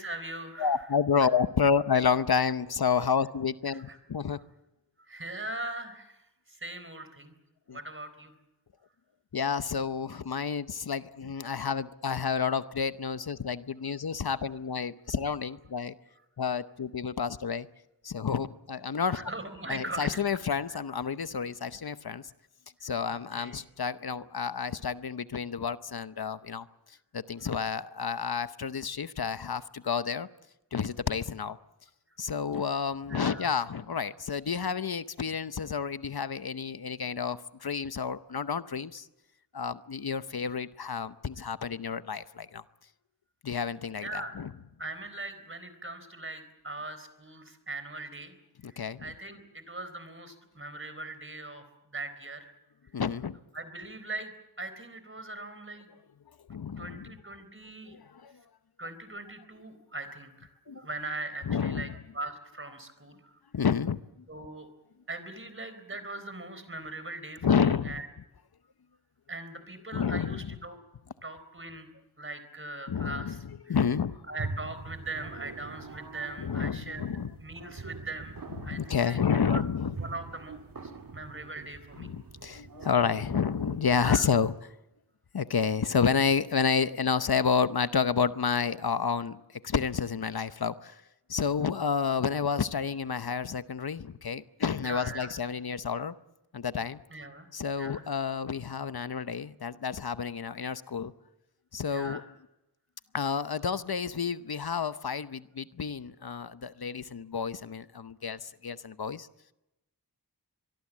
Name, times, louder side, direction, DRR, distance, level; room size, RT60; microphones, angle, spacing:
voice 1, 0.0-0.9 3.7-4.0 5.1-6.2 6.5-7.3 7.7-8.3 19.1-20.2 23.1-23.6 33.1-33.5 44.0-44.4 44.8-48.3 48.7-51.6 51.9-52.5 53.5-54.3 54.6-55.9 56.8-58.0 58.8-63.3 64.3-64.7 65.1-68.1 69.3-70.8 71.2-71.9 72.2-73.8 74.3-77.1 77.4-79.2 79.4-79.6 80.0-80.6 81.1-82.1 82.8-83.1 84.0-84.2 94.8-95.3 97.1-97.5 97.7-98.0 101.9-102.2, right 2 dB, 30° right, 11 dB, 4.1 m, -40 dB
voice 2, 0.6-4.4 7.7-7.8 9.3-15.9 16.4-17.7 18.0-19.2 19.7-22.2 22.8-26.7 27.1-30.3 30.7-31.6 32.2-39.1 39.5-42.6 43.4-44.1 48.6-49.0 52.9-53.4 56.5-57.1 57.9-58.3 60.7-60.8 61.5-61.9 63.5-64.0 67.4-68.0 69.9-70.4 72.9-73.4 73.7-74.2 76.4-77.3 78.6-80.0 82.0-84.5 85.3-91.0 91.3-96.1 96.5-97.0 97.5-101.1 101.7-102.2 103.1-109.3, left 6 dB, 70° left, 13 dB, 0.9 m, -30 dB
sound 1, 74.4-84.5, right 3 dB, 60° right, 1.8 m, -43 dB
24.0 x 23.0 x 7.4 m, 0.92 s
wide cardioid pair, 65°, 39 cm